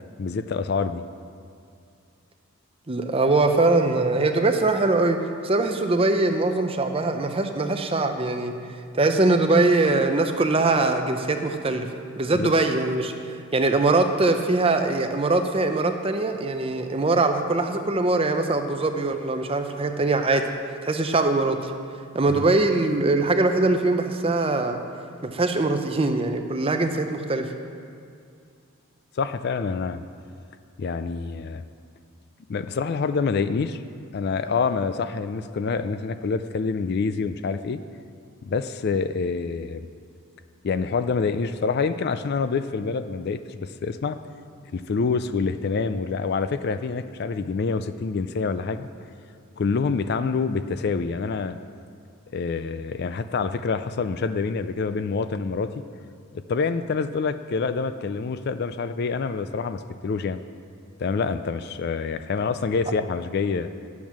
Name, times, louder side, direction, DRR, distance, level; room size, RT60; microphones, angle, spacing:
voice 1, 0.2-1.0 12.3-12.5 22.4-22.5 29.2-30.0 30.8-31.6 32.5-33.8 34.1-37.8 38.4-39.9 40.6-44.2 44.7-48.9 49.6-51.6 52.3-55.8 56.5-60.4 61.0-63.7, left 4 dB, 50° left, 11 dB, 0.4 m, -26 dB
voice 2, 2.9-5.2 5.4-8.5 9.0-11.9 12.2-20.4 20.8-21.7 22.1-24.8 25.2-27.5, right 2 dB, 25° right, 6 dB, 0.6 m, -22 dB
10.5 x 7.2 x 6.1 m, 2.4 s
head